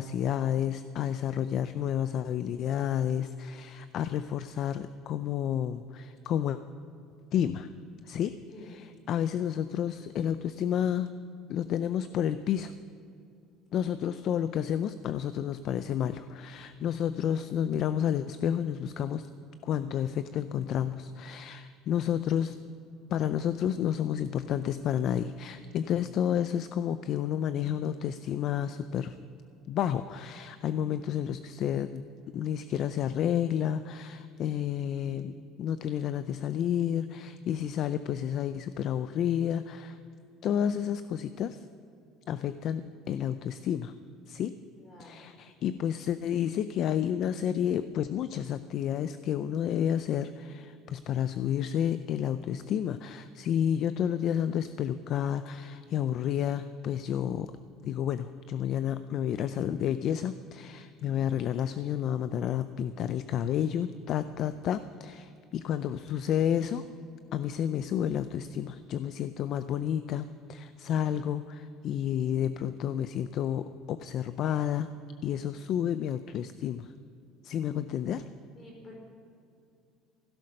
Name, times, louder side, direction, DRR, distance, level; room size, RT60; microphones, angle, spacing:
voice 1, 0.0-6.6 7.3-7.7 8.1-8.4 8.6-11.1 11.5-12.7 13.7-19.3 19.6-22.6 23.1-29.2 29.7-32.1 32.3-40.0 40.4-41.6 42.3-43.9 44.3-44.5 45.0-57.5 57.8-66.8 67.3-74.9 75.2-76.9 77.4-78.2, left 9 dB, 40° left, 12 dB, 0.4 m, -30 dB
voice 2, 8.5-8.9 44.8-45.4 61.0-61.1 78.5-79.0, left 1 dB, 20° left, 0 dB, 4.8 m, -50 dB
16.0 x 12.0 x 6.5 m, 2.6 s
cardioid pair, 165°, 0 cm